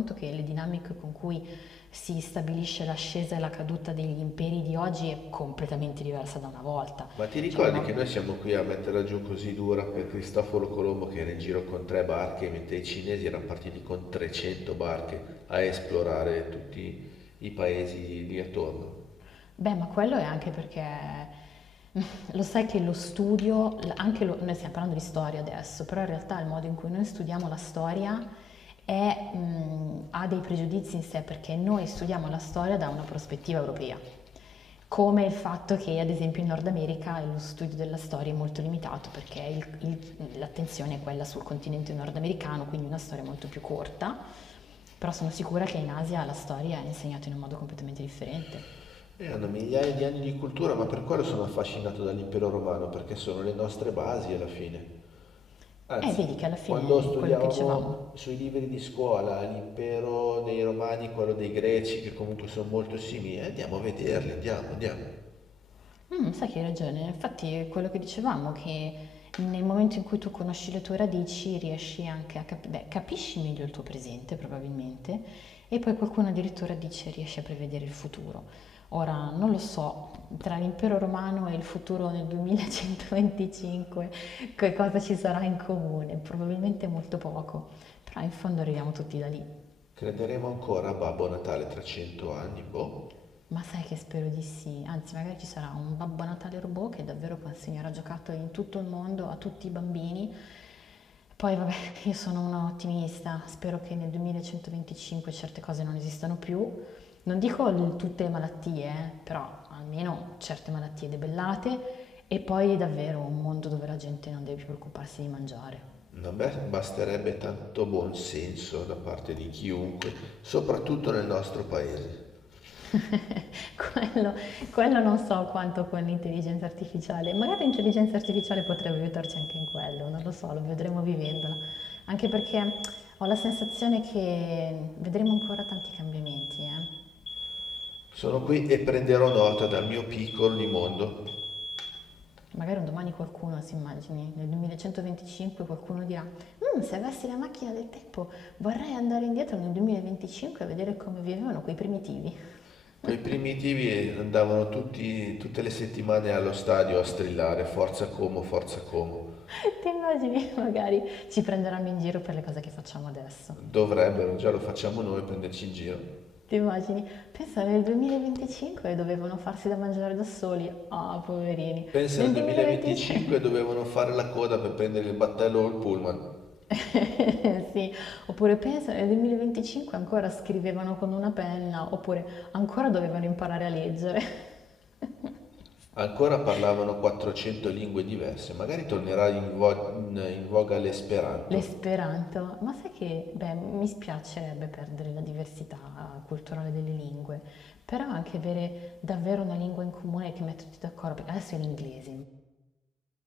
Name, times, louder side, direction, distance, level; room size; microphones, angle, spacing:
voice 1, 0.0-7.9 19.6-21.3 21.9-28.2 28.9-34.0 34.9-44.6 45.0-48.6 56.0-58.0 66.1-69.0 69.4-78.4 78.9-80.0 80.3-89.4 93.5-100.7 101.4-106.8 107.3-111.9 112.3-115.8 122.8-132.9 133.2-136.9 142.5-146.3 146.6-147.9 148.2-152.6 153.0-153.2 159.5-163.6 166.5-173.4 176.7-184.5 185.0-185.3 186.5-186.7 191.5-202.2, left 7 dB, 70° left, 2.1 m, -31 dB
voice 2, 7.1-17.0 17.4-18.9 32.0-32.1 34.0-34.1 39.1-39.4 40.6-40.7 43.4-43.5 48.2-54.9 55.9-56.3 56.7-65.0 69.3-69.4 90.0-93.0 116.1-122.2 122.6-123.1 138.1-141.3 141.8-141.9 152.7-159.2 163.5-166.0 171.9-176.3 186.0-191.6, left 7 dB, 85° left, 4.6 m, -29 dB
Alarm, 127.2-130.2 131.2-134.2 135.3-138.2 139.3-142.2, left 1 dB, 35° left, 4.0 m, -38 dB
28.5 x 16.0 x 9.8 m
wide cardioid pair, 145°, 0 cm